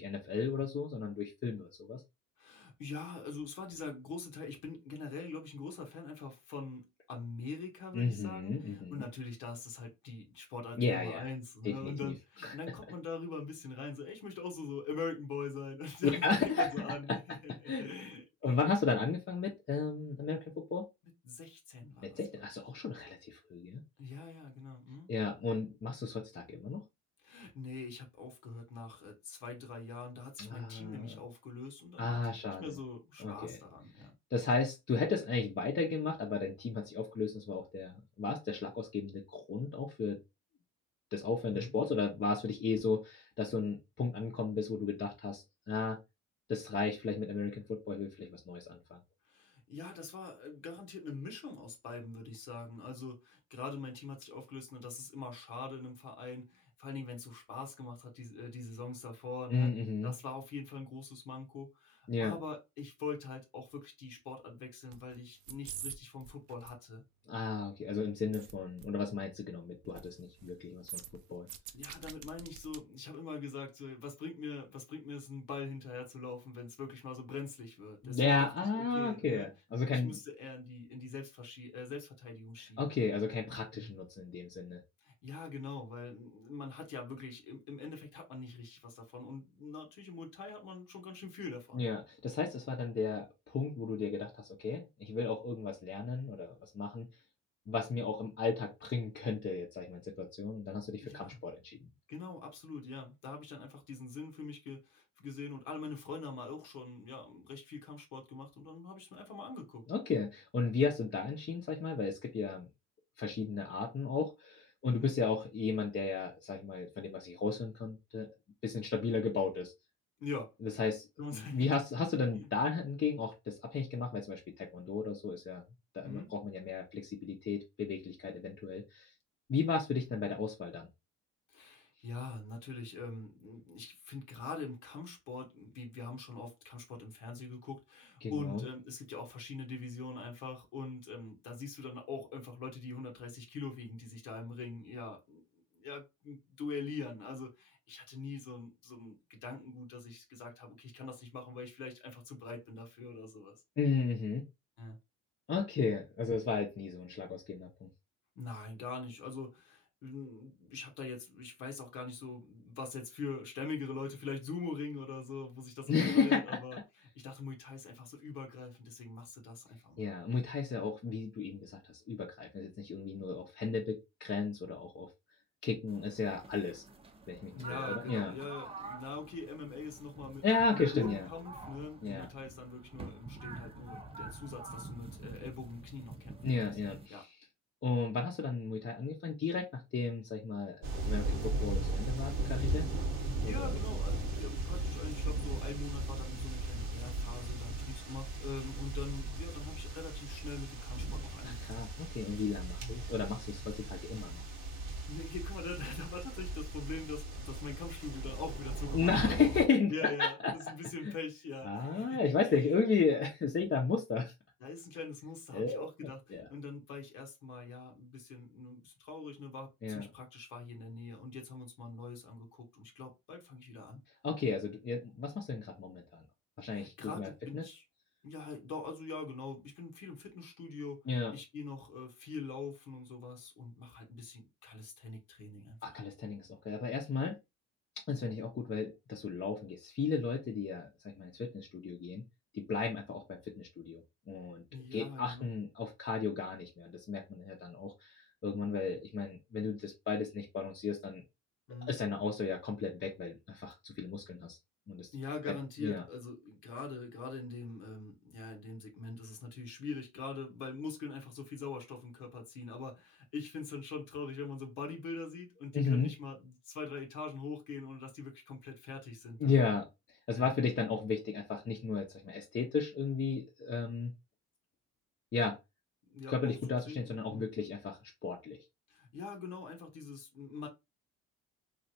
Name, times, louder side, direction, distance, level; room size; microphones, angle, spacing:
voice 1, 0.0-2.0 7.9-9.0 10.8-11.3 11.6-12.1 12.4-12.5 16.2-17.2 17.7-17.9 18.4-20.9 22.0-23.8 25.1-26.8 30.4-31.2 32.0-32.8 33.2-33.6 34.0-34.1 34.3-40.2 41.1-46.0 46.5-49.0 59.5-60.1 62.1-62.4 67.3-71.0 71.3-71.5 78.0-80.2 82.8-84.8 91.7-97.1 97.7-101.8 109.9-112.7 113.2-118.3 118.6-119.7 120.6-121.1 121.5-125.6 125.9-129.1 129.5-130.9 138.2-138.6 153.8-154.5 155.5-157.9 165.9-166.4 170.0-175.1 175.6-176.8 177.3-178.3 180.4-181.3 182.0-182.3 186.4-187.3 187.8-192.9 193.4-193.7 201.4-204.4 208.9-210.5 211.0-211.1 211.6-214.3 215.5-216.5 219.8-220.0 224.2-226.2 226.6-227.6 231.1-231.3 235.8-237.4 238.1-242.2 242.5-244.0 244.3-244.6 244.9-251.2 251.9-254.6 254.9-255.1 255.8-256.0 265.7-266.1 269.4-269.9 270.3-274.1 275.3-275.6 276.3-278.6, left 5 dB, 40° left, 0.7 m, -34 dB
voice 2, 2.4-18.6 21.2-22.2 24.0-25.1 27.2-34.1 41.5-41.7 49.3-59.7 60.0-67.0 71.7-79.5 79.9-82.9 83.7-83.9 85.0-91.8 101.0-101.4 102.1-109.8 114.8-115.1 120.2-120.5 121.2-121.7 122.3-122.5 126.0-126.3 131.5-145.4 145.7-153.5 154.8-155.0 158.4-166.8 167.1-170.0 170.8-170.9 177.5-180.4 180.7-186.6 187.1-187.2 193.4-201.8 202.8-203.0 204.9-209.4 209.7-212.7 214.6-224.0 226.7-227.8 228.2-231.0 231.3-235.8 244.7-245.5 251.7-252.0 255.1-269.5 270.3-270.5 276.1-276.6 276.9-277.5 278.9-280.7, left 4 dB, 90° left, 0.9 m, -44 dB
sound 1, 64.9-65.2 65.4-66.0 66.2-66.7 68.3-68.5 68.8-68.9 69.8-70.1 70.4-70.5 70.8-72.8 73.1-73.2, right 10 dB, 75° right, 0.5 m, -44 dB
sound 2, 175.9-187.1, right 4 dB, 20° right, 0.6 m, -47 dB
sound 3, 190.8-209.7, right 1 dB, 90° right, 1.0 m, -37 dB
3.1 x 2.4 x 2.7 m
supercardioid pair, 75°, 30 cm